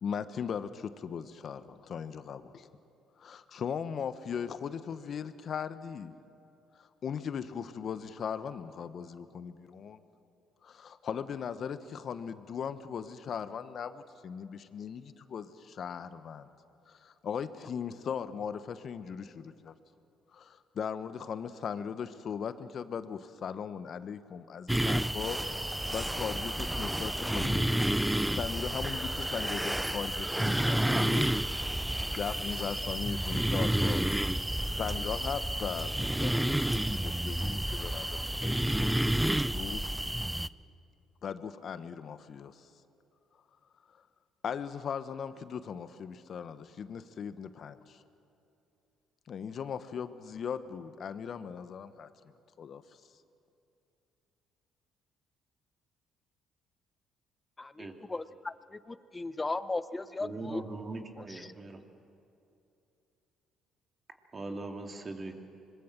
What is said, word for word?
متین برات شد تو بازی شهروند، تا اینجا قبول. شما اون مافیای خودتو ول کردی، اونی که بهش گفت تو بازی شهروند میخواد بازی بکنی بیرون. حالا به نظرت که خانم دو هم تو بازی شهروند نبود که بهش نمیگی تو بازی شهروند. آقای تیمسار معرفش رو اینجوری شروع کرد، در مورد خانم سمیرا داشت صحبت میکرد، بعد گفت سلام علیکم از این حرفا، بعد تارگتش نسبت سمیرا همون بود که سمیرا داشت تارگت ده پونزده ثانیه کنید سمیرا حرف زد بعد گفت امیر مافیاست. علیرضا فرزانه هم که دوتا مافیا بیشتر نداشت، یه دونه سه یه دونه پنج. اینجا مافیا زیاد بود. امیرم به نظرم حتمی بود. خداحافظ. امیر تو بازی حتمی بود، اینجا هم مافیا زیاد بود. حالا من سه دوی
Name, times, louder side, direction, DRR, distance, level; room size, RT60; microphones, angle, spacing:
voice 1, 0.0-2.7 3.2-6.2 6.7-10.0 10.6-16.5 16.9-19.7 20.3-25.4 25.9-31.3 32.1-34.0 34.6-40.1 41.2-42.7 43.9-44.0 44.4-48.0 49.3-52.1 52.6-52.8, left 7 dB, 55° left, 12 dB, 1.2 m, -38 dB
sound 1, 24.7-40.5, right 1 dB, 5° right, 0.5 m, -30 dB
voice 2, 57.6-60.6 61.2-61.5, left 2 dB, 20° left, 14 dB, 1.0 m, -37 dB
voice 3, 60.2-61.8 64.3-65.3, right 3 dB, 35° right, 3 dB, 2.9 m, -40 dB
25.5 x 21.5 x 7.5 m, 2.8 s
supercardioid pair, 70°, 0 cm